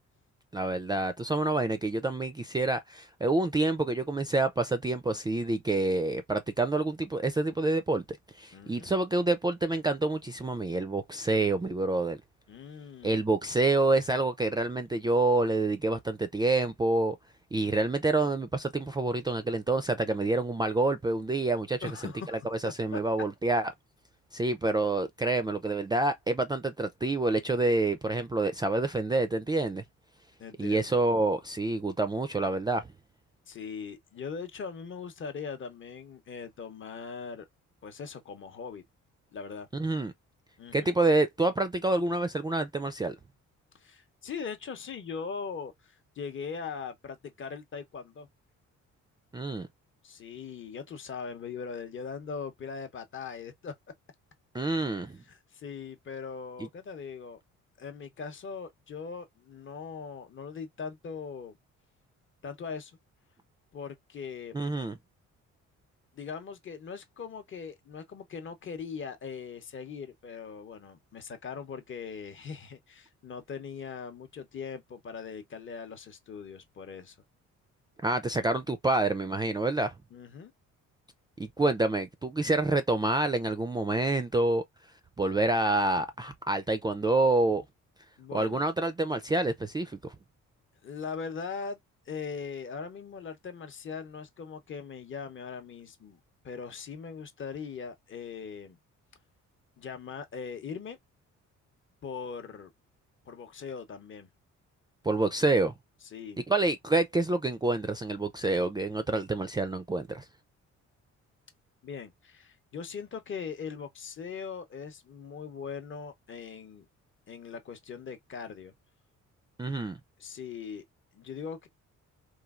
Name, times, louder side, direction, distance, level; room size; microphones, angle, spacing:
voice 1, 0.5-8.0 8.3-12.2 13.0-17.2 17.5-23.7 24.3-29.8 30.6-32.9 39.7-40.1 40.7-43.2 49.3-49.7 54.5-55.2 64.5-64.9 78.0-79.9 81.4-84.6 85.2-87.6 88.3-90.1 105.0-105.7 106.5-110.2 119.6-120.0, right 2 dB, 15° right, 0.3 m, -27 dB
voice 2, 8.5-8.9 12.5-13.2 21.8-23.0 30.4-31.0 33.5-37.5 37.8-38.8 39.3-39.7 40.6-40.9 43.7-48.3 50.0-53.7 55.2-57.4 57.8-61.6 62.4-62.9 63.7-64.6 66.1-77.2 80.1-80.5 88.2-88.6 90.8-91.8 92.1-96.2 96.4-98.8 99.8-101.0 102.0-102.7 103.3-104.3 106.0-106.4 111.8-116.9 117.3-118.7 120.2-120.8 121.1-121.7, left 6 dB, 40° left, 0.7 m, -40 dB
3.1 x 2.3 x 2.3 m
cardioid pair, 90°, 30 cm